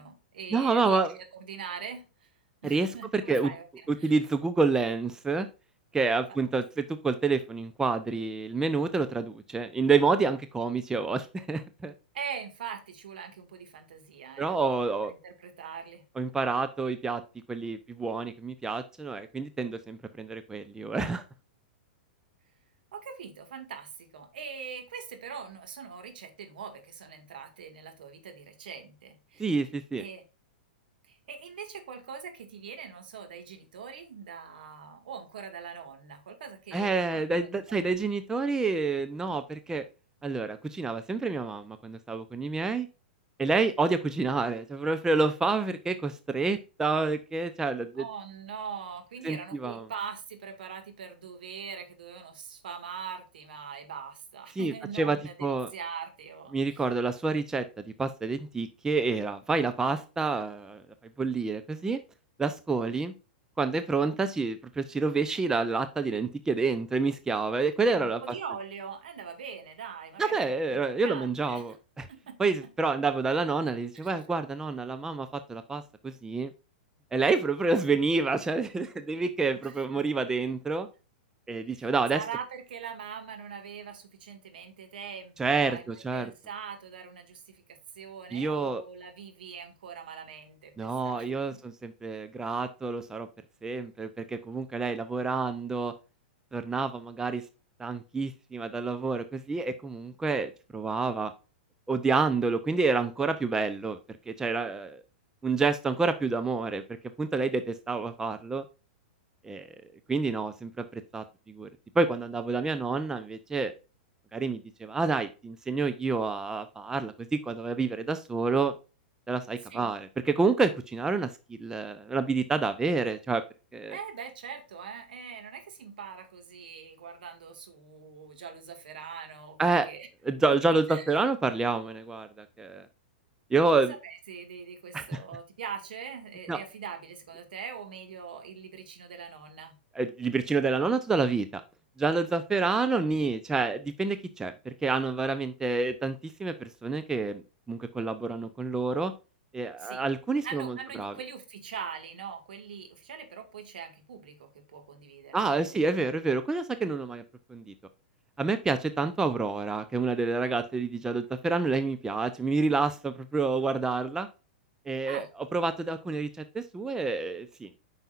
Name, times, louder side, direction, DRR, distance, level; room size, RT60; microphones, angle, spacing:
voice 1, 0.0-2.3 2.6-4.1 12.1-14.8 15.1-16.0 22.9-29.5 30.0-30.2 31.1-37.8 47.9-56.8 67.9-71.6 72.1-72.4 73.9-74.2 79.6-79.7 81.7-91.6 119.7-119.9 123.9-130.1 130.5-130.6 130.9-131.2 133.7-139.8 149.8-150.1 150.4-155.8 165.0-165.3, right 7 dB, 70° right, 5 dB, 2.2 m, -42 dB
voice 2, 0.5-1.1 2.6-3.5 3.9-5.5 5.9-11.9 14.4-15.1 16.2-17.2 17.5-21.2 29.4-30.0 36.7-39.8 40.2-42.9 43.4-48.0 49.2-49.8 54.6-55.7 56.5-57.6 58.0-60.8 61.2-62.0 62.4-63.1 63.6-68.2 70.2-72.1 72.4-76.5 77.1-80.9 81.5-82.2 85.4-86.3 88.3-88.8 90.8-93.3 93.6-95.9 96.5-97.4 97.8-101.3 101.9-104.0 104.3-105.0 105.4-106.8 107.2-108.6 109.4-109.7 110.1-111.7 111.9-113.7 114.3-118.7 119.3-123.4 123.7-124.0 129.6-129.9 130.2-132.8 133.5-133.9 134.9-135.2 136.5-136.6 139.9-141.6 142.0-147.4 147.7-149.1 149.5-151.1 155.3-157.2 157.5-157.7 158.4-164.3 164.9-165.3 165.5-167.7, right 4 dB, 10° right, 10 dB, 0.7 m, -28 dB
9.1 x 5.7 x 2.6 m, 0.32 s
hypercardioid pair, 105°, 5 cm